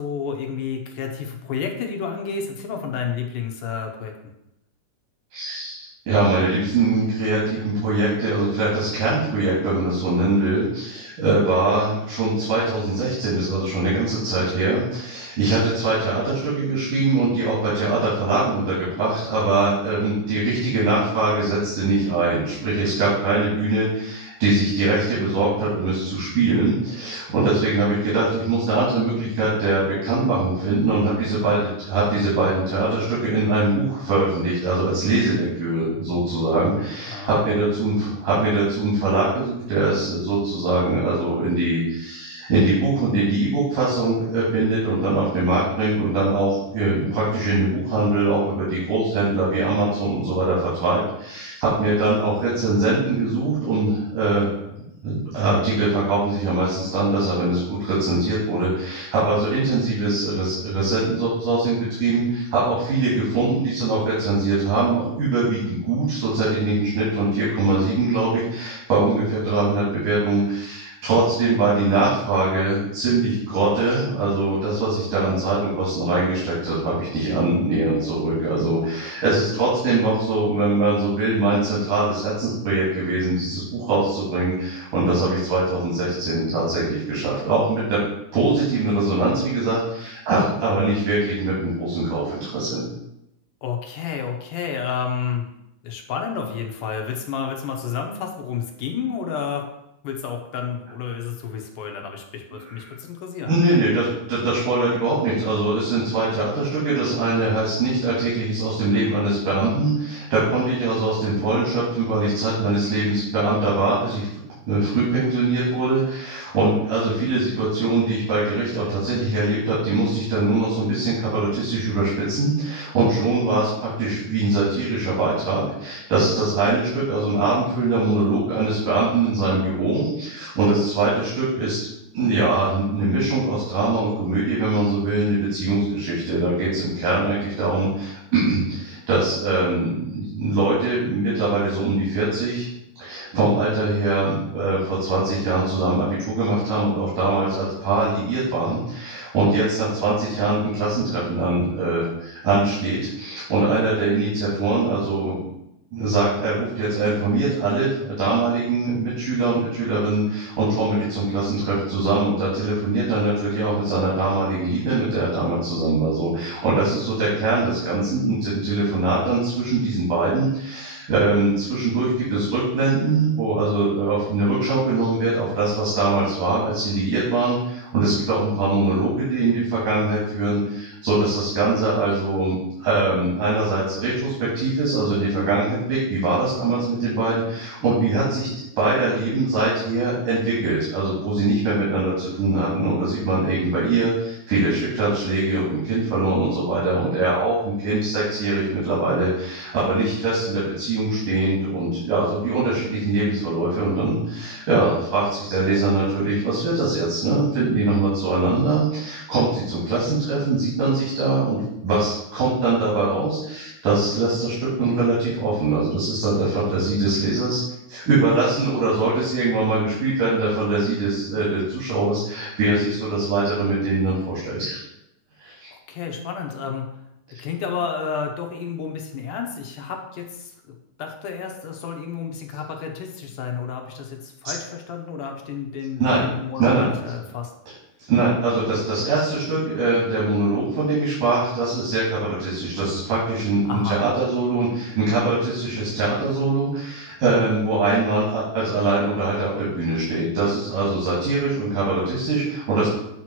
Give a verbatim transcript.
so irgendwie kreative Projekte, die du angehst? Erzähl mal von deinen Lieblings äh, Projekten. Ja, meine liebsten kreativen Projekte, also vielleicht das Kernprojekt, wenn man das so nennen will, äh, war schon zweitausendsechzehn, das ist also schon eine ganze Zeit her. Ich hatte zwei Theaterstücke geschrieben und die auch bei Theaterverlagen untergebracht, aber ähm, die richtige Nachfrage setzte nicht ein. Sprich, es gab keine Bühne, die sich die Rechte besorgt hat, um es zu spielen. Und deswegen habe ich gedacht, ich muss eine andere Möglichkeit der Bekanntmachung finden und habe diese beiden, habe diese beiden Theaterstücke in einem Buch veröffentlicht, also als Leselektüre sozusagen. Habe mir dazu, habe mir dazu einen Verlag gesucht, der es sozusagen also in die in die Buch- und in die E-Book-Fassung äh, bindet und dann auf den Markt bringt und dann auch äh, praktisch in den Buchhandel, auch über die Großhändler wie Amazon und so weiter vertreibt. Habe mir dann auch Rezensenten gesucht und äh, Artikel verkaufen sich ja meistens dann besser, wenn es gut rezensiert wurde. Habe also intensives Rezensentensourcing betrieben, habe auch viele gefunden, die es dann auch rezensiert haben, auch überwiegend gut, sonst hätte ich einen Schnitt von vier Komma sieben, glaube ich, bei ungefähr dreihundert Bewertungen. Trotzdem war die Nachfrage ziemlich grotte, also das, was ich da an Zeit und Kosten reingesteckt habe, habe ich nicht annähernd zurück. Also es ist trotzdem noch so, wenn man so will, mein zentrales Herzensprojekt gewesen, dieses Buch rauszubringen, und das habe ich zweitausendsechzehn tatsächlich geschafft. Auch mit einer positiven Resonanz, wie gesagt, aber nicht wirklich mit einem großen Kaufinteresse. Okay, okay. Ähm, spannend auf jeden Fall. Willst du mal, willst du mal zusammenfassen, worum es ging? Oder willst du auch dann, oder ist es zu viel Spoilern? Aber ich, ich, mich würde es interessieren. Nee, nee, das, das, das spoilert überhaupt nichts. Also es sind zwei Theaterstücke. Das eine heißt nicht Alltägliches aus dem Leben eines Beamten. Da konnte ich also aus dem Vollen schöpfen, weil ich Zeit meines Lebens Beamter war, bis ich äh, früh pensioniert wurde. Und also viele Situationen, die ich bei Gericht auch tatsächlich erlebt habe, die musste ich dann nur noch so ein bisschen kabarettistisch überspitzen. Und schon war es praktisch wie ein satirischer Beitrag. Das ist das eine Stück, also ein abendfüllender Monolog eines Beamten in seinem Büro. Und das zweite Stück ist ja eine Mischung aus Drama und Komödie, wenn man so will, eine Beziehungsgeschichte. Da geht es im Kern eigentlich darum, dass ähm, Leute mittlerweile so um die vierzig vom Alter her äh, vor zwanzig Jahren zusammen Abitur gemacht haben und auch damals als Paar liiert waren und jetzt nach zwanzig Jahren ein Klassentreffen an, äh, ansteht. Und einer der Initiatoren also sagt, er ruft jetzt, er informiert alle damaligen Mitschüler und Mitschülerinnen und trommelt die zum Klassentreffen zusammen, und da telefoniert er natürlich auch mit seiner damaligen Liebe, mit der er damals zusammen war. So. Und das ist so der Kern des Ganzen, ein Telefonat dann zwischen diesen beiden. Ähm, zwischendurch gibt es Rückblenden, wo also auf eine Rückschau genommen wird auf das, was damals war, als sie liiert waren. Und es gibt auch ein paar Monologe, die in die Vergangenheit führen, so dass das Ganze also ähm, einerseits retrospektiv ist, also in die Vergangenheit blickt, wie war das damals mit den beiden und wie hat sich beider Leben seither entwickelt, also wo sie nicht mehr miteinander zu tun hatten. Und da sieht man eben bei ihr viele Schicksalsschläge und ein Kind verloren und so weiter, und er auch, ein Kind, sechsjährig mittlerweile, aber nicht fest in der Beziehung stehend, und ja, so die unterschiedlichen Lebensverläufe. Und dann ja, fragt sich der Leser natürlich, was wird das jetzt, ne? Finden die nochmal zueinander? Kommt sie zum Klassentreffen? Sieht man sich da? Und was kommt dann dabei raus? Das lässt das Stück nun relativ offen. Also das ist dann der Fantasie des Lesers überlassen, oder sollte es irgendwann mal gespielt werden, der Fantasie des, äh, des Zuschauers, wie er sich so das Weitere mit denen dann vorstellt. Okay, spannend. Ähm, klingt aber äh, doch irgendwo ein bisschen ernst. Ich habe jetzt, dachte erst, es soll irgendwo ein bisschen kabarettistisch sein, oder habe ich das jetzt falsch verstanden, oder habe ich den, den, nein, den Monolog erfasst? Nein, also das, das erste Stück, äh, der Monolog, von dem ich sprach, das ist sehr kabarettistisch. Das ist praktisch ein, ein Theatersolo, ein kabarettistisches Theatersolo, äh, wo ein Mann als Alleinunterhalter auf der Bühne steht. Das ist also satirisch und kabarettistisch, und das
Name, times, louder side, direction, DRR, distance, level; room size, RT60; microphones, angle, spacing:
voice 1, 0.0-4.3 37.1-37.4 93.6-95.5 95.8-99.6 100.0-103.5 225.7-226.9 227.3-237.5 243.6-244.0, left 7 dB, 85° left, 3 dB, 2.5 m, -30 dB
voice 2, 5.3-54.5 55.0-88.0 88.3-92.9 102.5-103.0 103.4-114.3 114.7-131.9 132.1-142.7 143.0-155.4 155.9-188.5 188.8-217.6 217.9-224.9 225.4-225.7 234.4-234.5 236.0-236.3 236.6-236.9 238.1-252.9, right 3 dB, 85° right, -8 dB, 3.8 m, -22 dB
8.8 x 3.0 x 5.9 m, 0.82 s
omnidirectional pair, 3.6 m